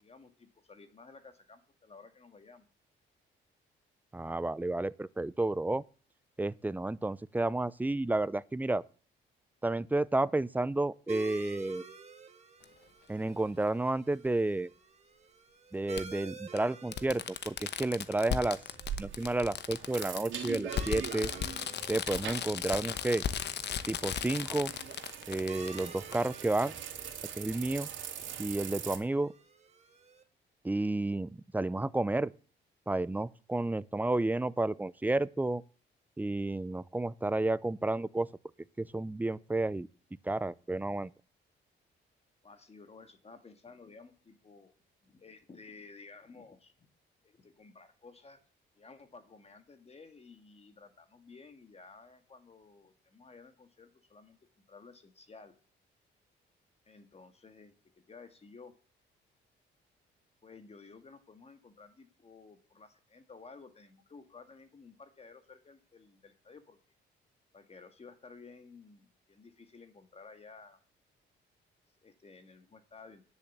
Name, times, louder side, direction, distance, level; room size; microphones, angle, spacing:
voice 1, 0.0-2.7 42.4-44.7 45.0-46.9 47.2-48.4 48.8-54.4 54.7-55.5 56.9-58.7 60.4-66.8 67.5-70.8 72.0-73.2, left 4 dB, 30° left, 1.8 m, -54 dB
voice 2, 4.1-5.8 6.4-8.8 9.6-11.8 13.1-14.7 15.7-18.6 19.0-21.3 21.9-23.2 23.9-24.7 25.3-26.7 27.4-27.9 28.4-29.3 30.6-32.3 32.9-35.6 36.2-38.3 38.8-39.9 40.2-41.1, right 2 dB, 10° right, 0.5 m, -31 dB
sound 1, 11.1-30.2, right 4 dB, 35° right, 1.7 m, -51 dB
Fireworks, 12.6-12.7 14.3-14.4 16.0-16.1 16.6-16.7 16.9-25.8 26.1-26.2, left 9 dB, 60° left, 1.0 m, -36 dB
liberty line bike air, 18.5-29.0, right 8 dB, 70° right, 2.5 m, -43 dB
10.0 x 7.0 x 8.2 m
cardioid pair, 90°, 20 cm